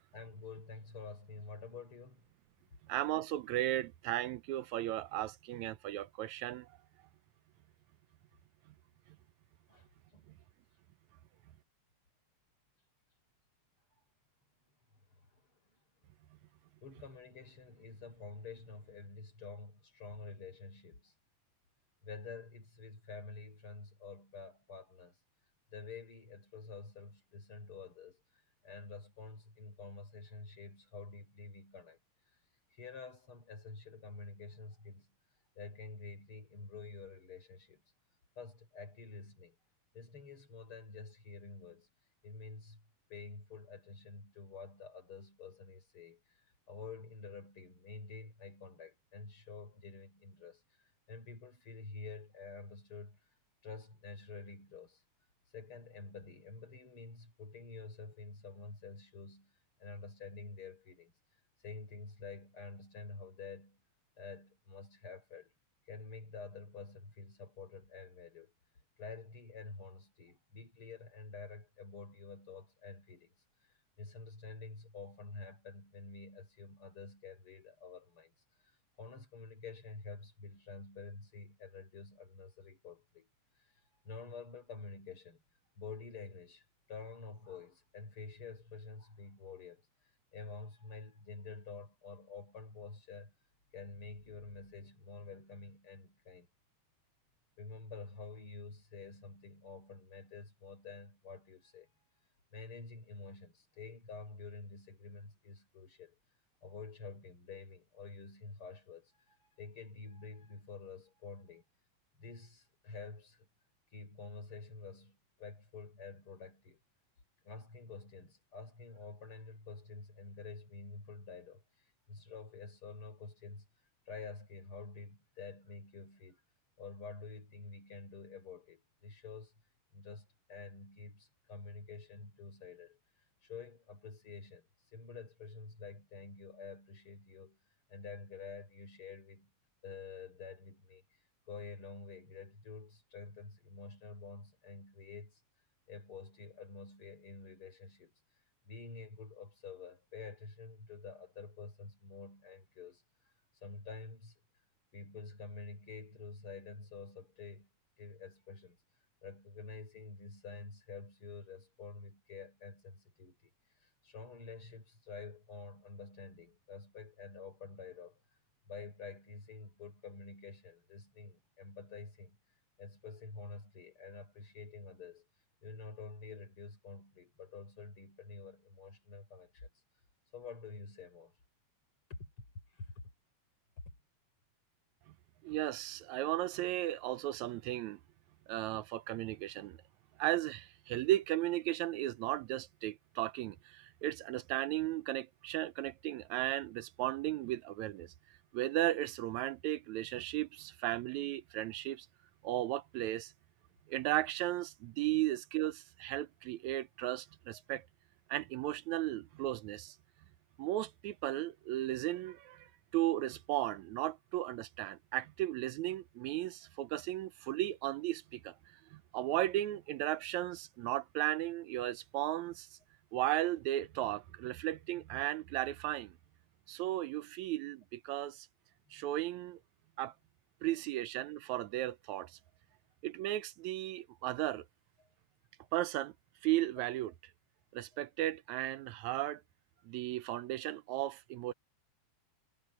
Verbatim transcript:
I'm good. Thanks for asking. What about you? I'm also great. Thank you for your asking and for your question. Good communication is the foundation of every strong, strong relationships. Whether it's with family, friends, or pa- partners, the way we express ourselves, listen to others, and respond in conversation shapes how deeply we connect. Here are some essential communication skills that can greatly improve your relationships. First, active listening. Listening is more than just hearing words, it means paying full attention to what the other person is saying. Avoid interrupting, maintain eye contact, and show genuine interest. When people feel heard and understood, trust naturally grows. Second, empathy. Empathy means putting yourself in someone else's shoes and understanding their feelings. Saying things like, I understand how that, that must have felt, can make the other person feel supported and valued. Clarity and honesty. Be clear and direct about your thoughts and feelings. Misunderstandings often happen when we assume others can read our minds. Honest communication helps build transparency and reduce unnecessary conflict. Nonverbal communication, body language, tone of voice, and facial expressions speak volumes. A warm smile, gentle tone, or open posture can make your message more welcoming and kind. Remember how you say something often matters more than what you say. Managing emotions, staying calm during disagreements is crucial. Avoid shouting, blaming, or using harsh words. Take a deep breath before responding. This helps keep conversation respectful and productive. Asking questions. Asking open-ended questions encourage meaningful dialogue. Instead of yes or no questions, try asking how did that make you feel or what do you think we can do about it. This shows interest and keeps communication two-sided. Showing appreciation. Simple expressions like thank you, I appreciate you, and I'm glad you shared with uh, that with me go a long way. Gratitude strengthens emotional bonds and creates a positive atmosphere in relationships. Being a good observer, pay attention to the other person's mood and cues. Sometimes people communicate through silence or subtle expressions. Recognizing these signs helps you respond with care and sensitivity. Strong relationships thrive on understanding, respect, and open dialogue. By practicing good communication, listening, empathizing, expressing honestly, and appreciating others, you not only reduce conflict but also deepen your emotional connections. So, what do you say more? Yes, I want to say also something uh, for communication. As healthy communication is not just take, talking, it's understanding, connection, connecting, and responding with awareness. Whether it's romantic relationships, family, friendships, or workplace interactions, these skills help create trust, respect, and emotional closeness. Most people listen to respond, not to understand. Active listening means focusing fully on the speaker, avoiding interruptions, not planning your response while they talk, reflecting and clarifying. So you feel because showing appreciation for their thoughts. It makes the other person feel valued, respected, and heard, the foundation of emotion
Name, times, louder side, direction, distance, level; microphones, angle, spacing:
voice 1, 0.1-2.3 9.7-10.3 14.9-15.8 16.8-21.1 22.0-25.2 25.7-32.0 32.7-35.1 35.6-37.8 38.4-39.6 39.9-41.9 42.2-50.8 51.1-53.2 53.6-55.0 55.5-63.8 64.2-65.5 65.9-68.5 69.0-78.3 78.6-78.7 79.0-83.3 83.5-85.4 85.8-93.4 93.7-96.5 97.6-101.9 102.5-106.2 106.6-111.6 112.2-113.5 113.9-116.8 117.4-123.7 124.1-126.4 126.8-129.5 129.9-137.6 137.9-139.5 139.8-145.4 145.9-148.1 148.6-154.3 154.9-157.7 158.0-158.8 159.2-168.2 168.7-172.4 172.8-175.3 175.6-179.7 180.3-181.4 182.1-183.1 183.8-184.0 207.5-207.6 228.9-229.1 235.0-235.1, left 4 dB, 40° left, 6.3 m, -49 dB
voice 2, 2.9-6.7 185.4-188.0 188.5-189.8 190.2-198.1 198.5-202.1 202.4-203.3 203.9-207.8 208.3-210.0 210.6-212.7 212.9-218.6 218.9-222.7 223.1-226.1 226.7-228.5 228.9-229.6 230.0-230.1 230.6-232.4 233.0-234.6 235.7-236.1 236.4-237.1 237.7-239.4 239.9-241.5, right 15 dB, 75° right, 1.9 m, -35 dB
omnidirectional pair, 3.6 m